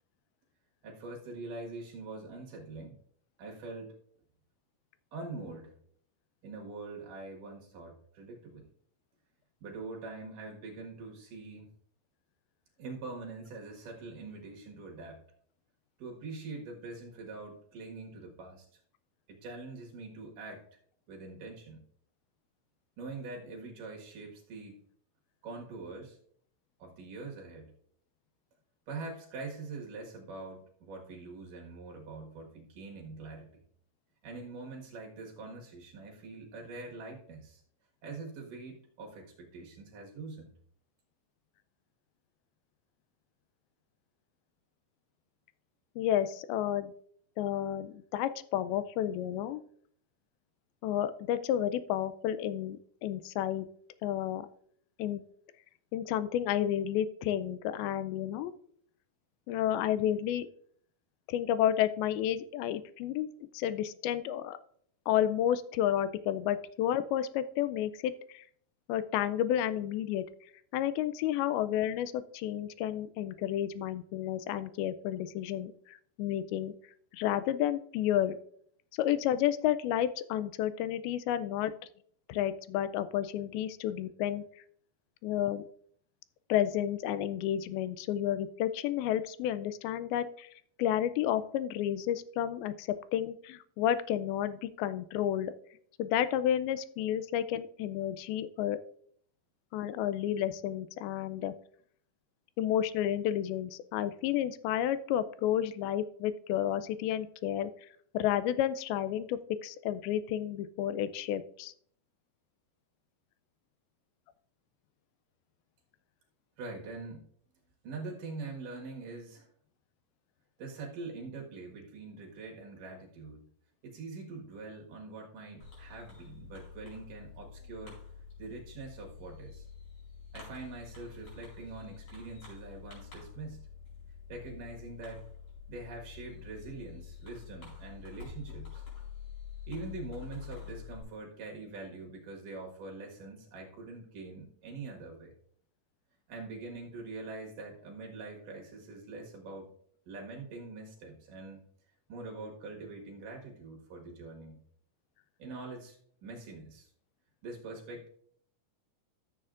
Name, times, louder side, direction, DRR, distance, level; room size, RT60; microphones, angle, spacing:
voice 1, 0.8-3.0 3.4-3.9 5.1-5.7 6.4-8.7 9.6-11.7 12.8-15.2 16.0-18.7 19.3-20.6 21.1-21.8 23.0-24.8 25.4-26.2 26.8-27.7 28.9-33.6 34.2-37.6 38.0-40.5 116.6-117.3 117.8-119.5 120.6-123.4 123.8-128.0 128.4-129.7 130.3-133.7 134.3-135.2 135.7-138.8 139.7-145.3 146.3-149.7 150.1-151.6 152.1-154.6 155.4-156.9 157.4-158.1, right 3 dB, 65° right, 0 dB, 3.0 m, -44 dB
voice 2, 46.0-46.9 47.4-49.6 50.8-53.7 54.0-54.5 55.0-55.2 55.9-58.5 59.5-60.5 61.3-63.3 63.5-64.6 65.1-68.4 68.9-70.2 70.7-76.7 77.1-78.4 78.9-81.7 82.3-84.4 85.2-85.6 86.5-90.5 90.8-95.5 96.0-98.8 99.7-101.5 102.6-107.7 108.1-111.7, left 11 dB, 90° left, 14 dB, 2.4 m, -31 dB
Fireworks, 125.6-141.0, left 7 dB, 45° left, 5.1 m, -47 dB
13.5 x 7.6 x 2.5 m, 0.63 s
omnidirectional pair, 4.3 m